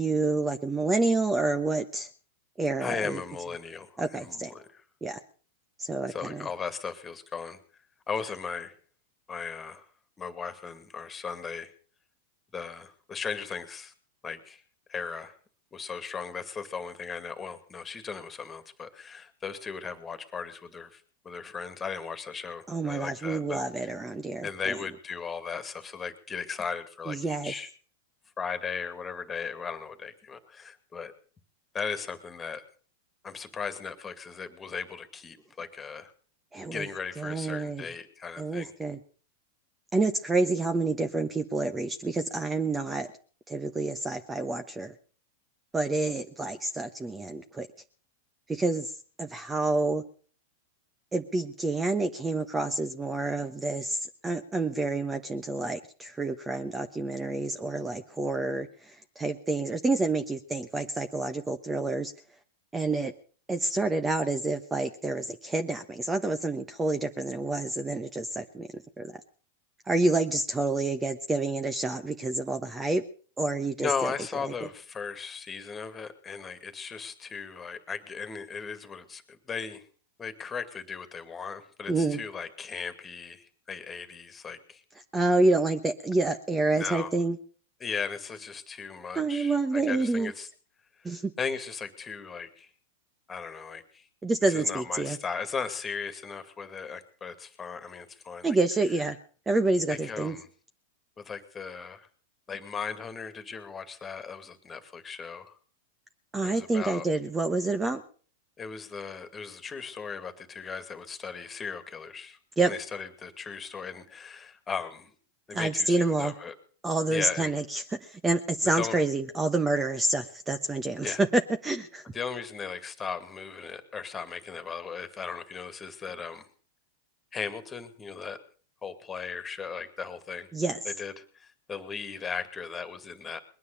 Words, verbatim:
You like a millennial or what era I are am you a consider? millennial. I Okay, am a same. millennial. Yeah. So I So like kinda all that stuff feels gone. I was at my my uh my wife and our son, they the the Stranger Things like era was so strong. That's the only thing I know. Well, no, she's done it with something else, but those two would have watch parties with their with their friends. I didn't watch that show Oh my really like gosh, we that, but love it around here. and they Yeah. would do all that stuff. So they get excited for like each Yes. Friday or whatever day. well, I don't know what day it came out, but that is something that I'm surprised Netflix is it was able to keep like a It getting was ready for a certain good. date kind It of was thing. good. And it's crazy how many different people it reached because I'm not typically a sci-fi watcher, but it like sucked me in quick because of how it began. It came across as more of this. I- I'm very much into like true crime documentaries or like horror type things or things that make you think, like psychological thrillers. And it it started out as if like there was a kidnapping. So I thought it was something totally different than it was, and then it just sucked me in after that. Are you like just totally against giving it a shot because of all the hype, or you just No, don't I think you saw like the it? first season of it, and like it's just too like I get, and it is what it's they they correctly do what they want, but it's Mhm. too like campy, like eighties, like Oh, you don't like the yeah era type no, thing? yeah, and it's like just too I much. love the Like I just think it's eighties. I think it's just like too like I don't know, like It just this is doesn't not speak to my you. style. It's not serious enough with it, like, but it's fine. I mean, it's fine. I Like get you, yeah. Everybody's got their like things. um with like the like Mindhunter. Did you ever watch that? That was a Netflix show. It I was think I about did. What was it about? It was the it was the true story about the two guys that would study serial killers, and they Yep. studied the true story, and, um, they made I've two seen 'em seasons of all. it. All those Yeah, and kinda and it but sounds don't crazy. All the murderous stuff, that's my jam. yeah, but the only reason they, like, stopped moving it or stopped making it, by the way, if I don't know if you know this, is that, um, Hamilton, you know, that whole play or show, like, the whole thing they Yes. did? The lead actor that was in that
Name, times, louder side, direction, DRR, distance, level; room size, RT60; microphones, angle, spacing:
voice 1, 0.0-2.1 2.6-3.2 4.0-4.5 5.0-5.2 5.8-6.5 22.7-24.8 27.1-27.5 36.5-36.9 37.2-37.9 38.4-39.0 39.9-43.1 43.5-44.9 45.7-47.7 48.5-48.9 49.2-50.0 51.1-62.1 62.7-63.1 63.5-68.7 69.0-69.1 69.9-73.0 73.4-74.1 74.4-74.5 81.9-82.2 85.1-87.4 89.1-90.3 91.0-91.3 94.2-95.2 98.4-99.2 99.5-100.3 106.3-108.0 112.6-112.7 115.5-116.3 116.8-122.0 130.5-130.8, right 2 dB, 15° right, 9 dB, 1.1 m, -28 dB
voice 2, 2.8-4.8 6.1-7.6 8.1-8.7 9.3-9.9 10.2-11.7 12.5-13.9 14.2-14.6 14.9-15.3 15.7-23.6 24.4-27.7 28.4-31.1 31.7-32.6 33.2-36.1 36.7-38.7 73.8-79.9 80.2-84.8 86.7-87.1 87.8-90.5 91.0-92.7 93.3-94.1 94.5-98.6 99.9-100.5 101.2-102.1 102.5-105.6 106.4-107.0 108.6-112.4 112.7-115.1 115.5-116.5 117.1-117.5 118.7-119.0 121.0-121.2 122.1-126.5 127.3-128.4 128.8-130.5 130.8-133.4, left 6 dB, 20° left, 11 dB, 2.3 m, -37 dB
21.0 x 9.7 x 6.7 m, 0.43 s
hypercardioid pair, 110°, 0 cm